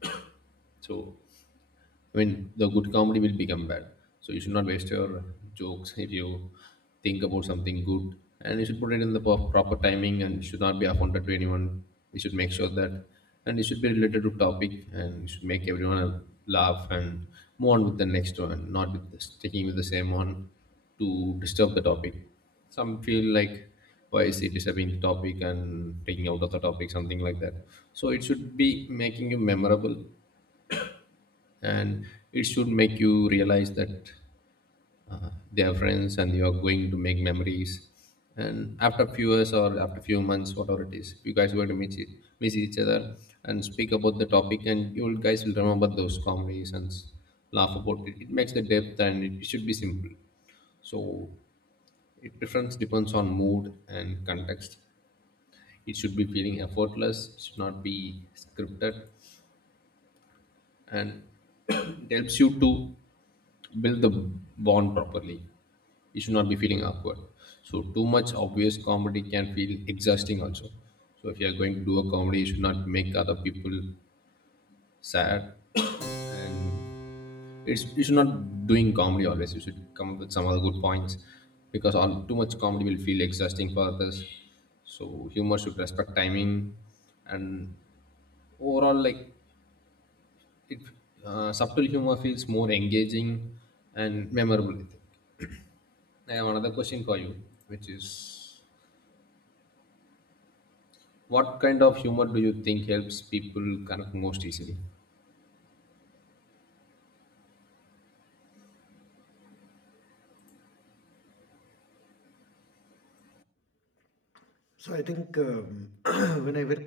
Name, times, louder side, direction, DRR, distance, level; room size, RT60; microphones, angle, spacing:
voice 1, 2.1-3.8 4.3-5.2 5.6-6.4 7.0-8.0 8.4-11.7 12.1-12.9 13.5-16.1 16.5-17.2 17.6-20.3 21.0-22.1 22.8-23.6 24.1-27.5 28.0-30.0 30.7-31.0 31.6-34.1 35.1-37.8 38.4-42.1 42.4-43.1 43.4-47.0 47.5-50.0 50.9-51.3 52.2-54.6 55.9-58.1 58.6-59.0 60.9-61.2 61.7-62.9 63.7-65.4 66.1-67.2 67.4-70.7 71.2-73.8 75.0-75.4 75.7-76.8 77.7-81.4 81.7-84.4 84.9-86.7 87.3-87.7 88.6-89.2 90.7-90.8 91.2-93.4 93.9-94.8 95.4-95.6 96.3-97.4 97.7-98.5 101.3-104.8, left 2 dB, 55° left, 5 dB, 1.8 m, -27 dB
Keyboard (musical), 76.0-82.1, right 1 dB, 15° left, 3.0 m, -44 dB
voice 2, 114.8-116.8, equal, 90° left, 4 dB, 2.4 m, -29 dB
18.5 x 17.5 x 3.1 m, 0.37 s
head